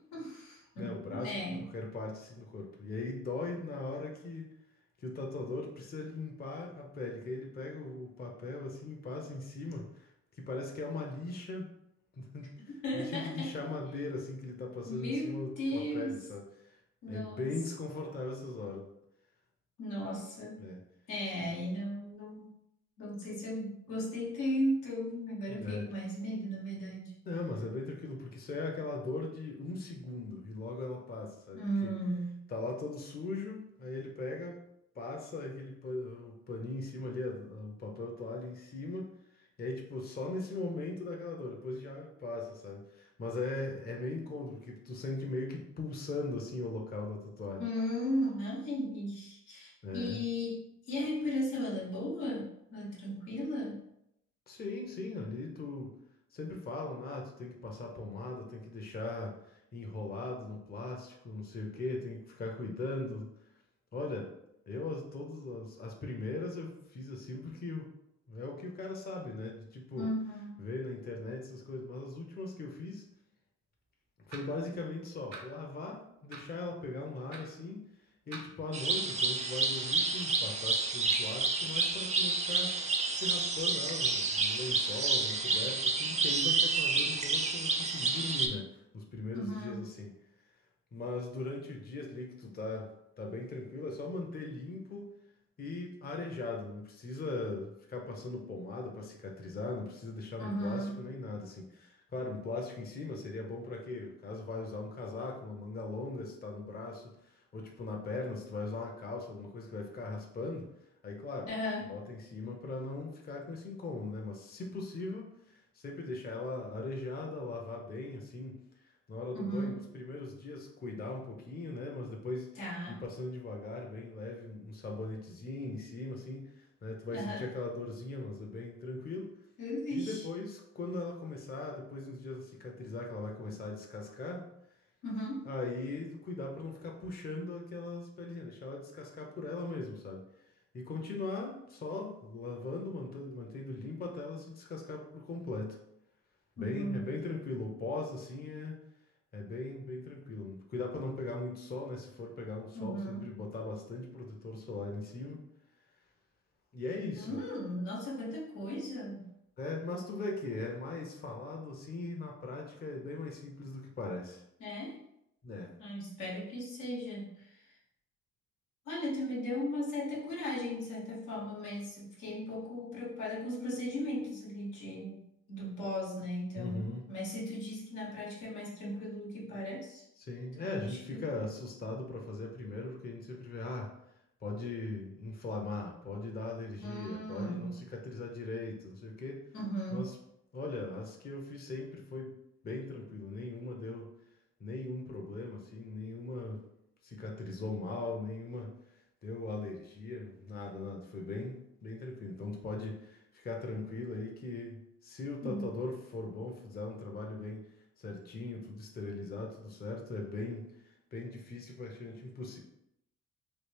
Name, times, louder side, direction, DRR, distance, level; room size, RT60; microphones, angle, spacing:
voice 1, 0.1-1.6 12.8-13.8 14.8-16.2 17.0-17.5 19.8-20.6 21.1-22.5 23.0-27.1 31.5-32.4 47.6-53.8 69.9-70.7 89.3-89.8 100.4-101.0 111.5-111.9 119.3-119.8 122.6-123.0 127.1-127.5 129.6-130.3 135.0-135.5 146.6-147.1 152.7-153.3 157.1-159.3 164.6-165.0 165.8-167.6 168.9-180.0 180.6-181.2 186.8-187.7 189.5-190.1 205.4-205.6, equal, 90° left, -4 dB, 1.2 m, -36 dB
voice 2, 0.8-1.4 1.7-4.5 5.0-11.7 12.1-12.5 12.9-16.8 17.1-18.9 20.6-20.8 25.5-25.9 27.2-31.9 32.5-34.6 34.9-47.6 49.8-50.2 54.5-55.9 56.3-63.3 63.9-64.3 64.7-67.9 68.3-70.1 70.6-73.0 74.3-77.9 78.3-90.1 90.9-95.1 95.6-110.7 111.0-111.5 111.8-118.6 119.1-122.5 122.9-129.3 129.9-134.5 135.4-140.2 140.7-145.8 146.6-148.7 149.3-155.4 156.7-157.3 159.6-164.4 165.4-165.8 176.6-177.0 180.2-183.9 184.4-189.4 189.9-190.2 190.5-192.4 192.6-194.1 194.6-196.6 197.0-198.7 199.2-207.6 208.0-212.6, left 3 dB, 30° left, 0 dB, 0.7 m, -40 dB
sound 1, 74.3-74.6 75.3-75.5 76.3-76.5 77.3-77.4 78.3-78.5, right 3 dB, 65° right, 0.8 m, -45 dB
sound 2, 78.7-88.5, right 3 dB, 25° right, 0.4 m, -30 dB
3.2 x 2.4 x 3.2 m, 0.79 s
cardioid pair, 90°, 30 cm